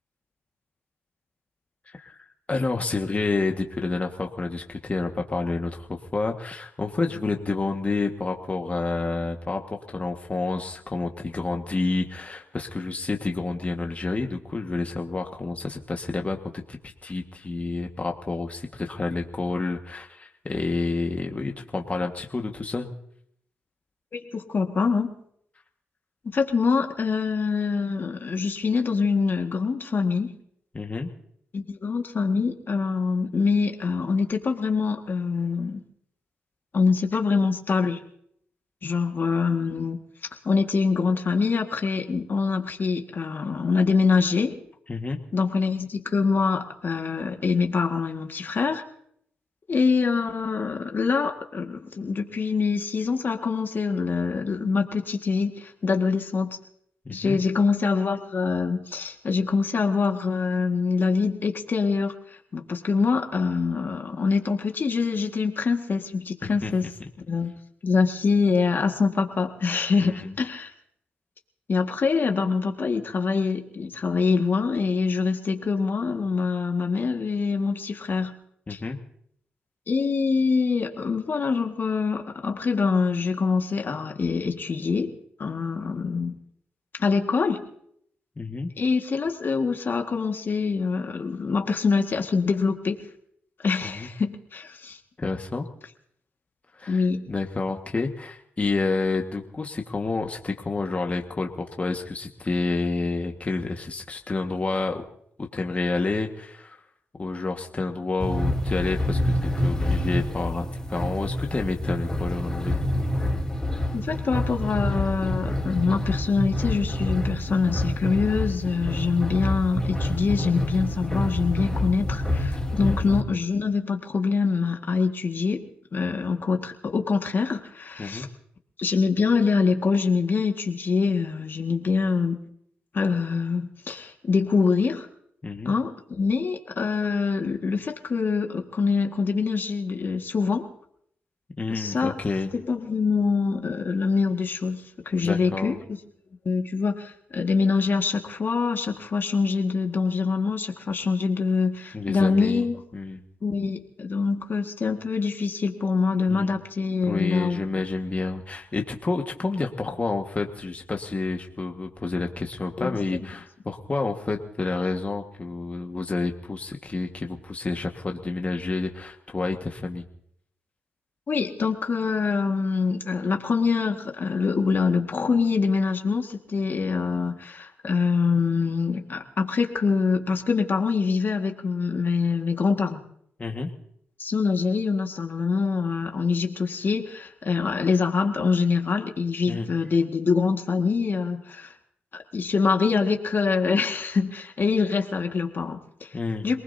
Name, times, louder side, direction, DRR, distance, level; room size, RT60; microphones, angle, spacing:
voice 1, 2.5-16.4 16.7-22.9 30.7-31.1 44.9-45.2 57.0-57.4 66.4-66.7 70.2-70.3 78.7-79.0 88.4-88.7 93.8-94.1 95.2-95.7 96.8-105.0 105.4-106.8 107.2-112.8 122.9-123.1 128.0-128.3 135.4-135.7 141.6-142.5 145.2-145.8 151.9-152.6 152.9-153.2 156.3-156.5 157.0-170.0 183.4-183.7 189.5-189.7 196.1-196.4, left 3 dB, 35° left, 2 dB, 1.7 m, -29 dB
voice 2, 24.1-25.1 26.2-30.3 31.5-35.8 36.7-38.0 38.8-40.0 40.5-44.5 45.3-48.8 49.7-56.6 57.1-66.9 67.3-67.5 67.8-70.7 71.7-78.3 78.7-78.8 79.9-85.1 85.4-86.4 86.9-87.6 88.8-93.0 93.6-95.0 96.9-97.2 113.9-125.6 125.9-128.3 128.8-132.4 132.9-135.1 135.7-140.7 141.7-142.2 142.5-145.8 146.5-152.8 153.4-157.6 162.8-163.2 171.3-183.0 184.2-191.7 192.1-196.2 196.4-196.6, left 5 dB, 50° left, 4 dB, 1.8 m, -25 dB
sound 1, 108.2-123.2, left 1 dB, 15° left, 4.0 m, -27 dB
27.0 x 19.5 x 2.8 m, 0.69 s
cardioid pair, 65°, 4 cm